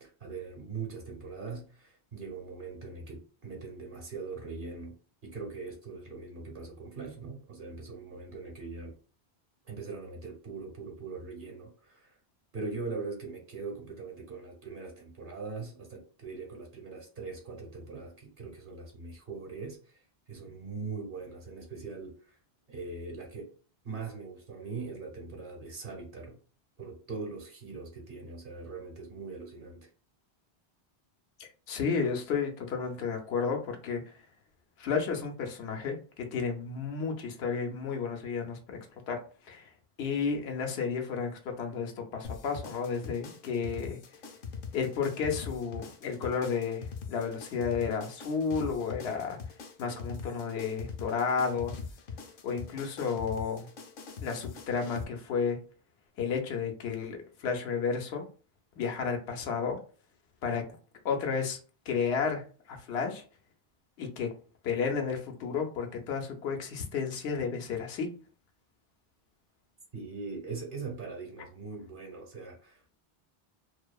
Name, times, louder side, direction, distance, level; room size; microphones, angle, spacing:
voice 1, 0.0-5.0 5.2-8.9 9.6-12.2 12.5-20.0 20.3-22.4 22.7-23.5 23.8-26.4 26.8-29.9 69.9-72.8, right 4 dB, 55° right, 0.9 m, -41 dB
voice 2, 31.7-34.0 34.8-38.8 39.1-39.2 39.4-39.7 40.0-44.0 44.7-49.4 49.8-51.7 52.4-53.7 54.2-55.6 56.2-58.3 58.8-59.8 60.4-60.6 61.0-61.6 61.9-62.4 62.7-63.2 64.0-64.3 64.6-68.1, left 5 dB, 85° left, 0.9 m, -32 dB
sound 1, 42.2-55.0, left 5 dB, 60° left, 0.7 m, -42 dB
2.6 x 2.4 x 2.2 m
omnidirectional pair, 1.1 m